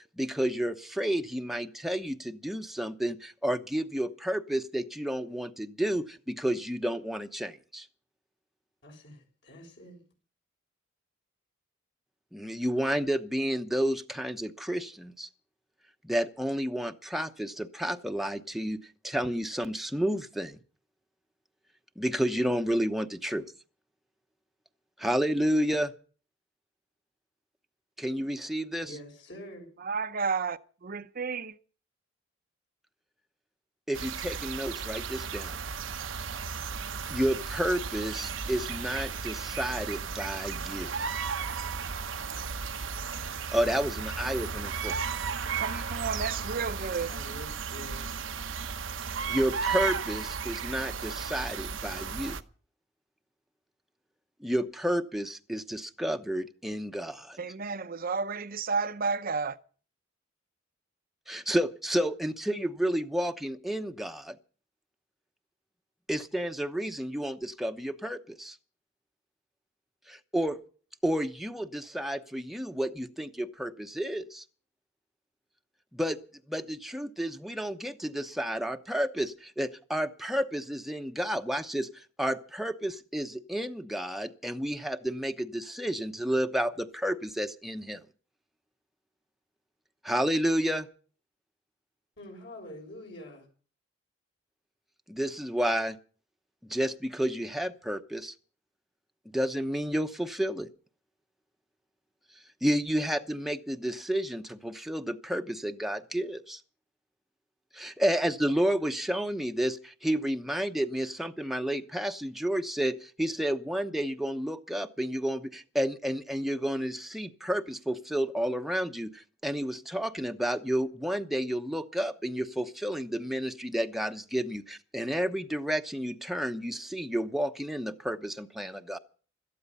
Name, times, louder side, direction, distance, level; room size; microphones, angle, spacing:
voice 1, 0.0-7.9 12.3-15.3 16.0-18.8 19.0-20.6 22.0-23.4 25.0-25.9 28.0-28.9 33.9-35.6 37.1-40.9 43.5-44.9 49.3-52.4 54.4-57.4 61.3-64.4 66.1-68.6 70.1-70.6 71.0-74.4 75.9-76.2 76.5-88.0 90.0-90.9 95.1-96.0 96.7-98.3 99.3-100.7 102.6-106.6 107.7-129.0, equal, ahead, 1.0 m, -31 dB
voice 2, 8.8-10.0 28.8-29.7 47.1-48.0 92.2-93.5, left 1 dB, 65° left, 6.8 m, -46 dB
voice 3, 29.8-30.6 30.8-31.6 45.6-47.1 57.4-59.6, right 5 dB, 50° right, 0.8 m, -31 dB
sound 1, 33.9-52.4, right 6 dB, 75° right, 1.0 m, -34 dB
17.5 x 13.0 x 5.6 m
head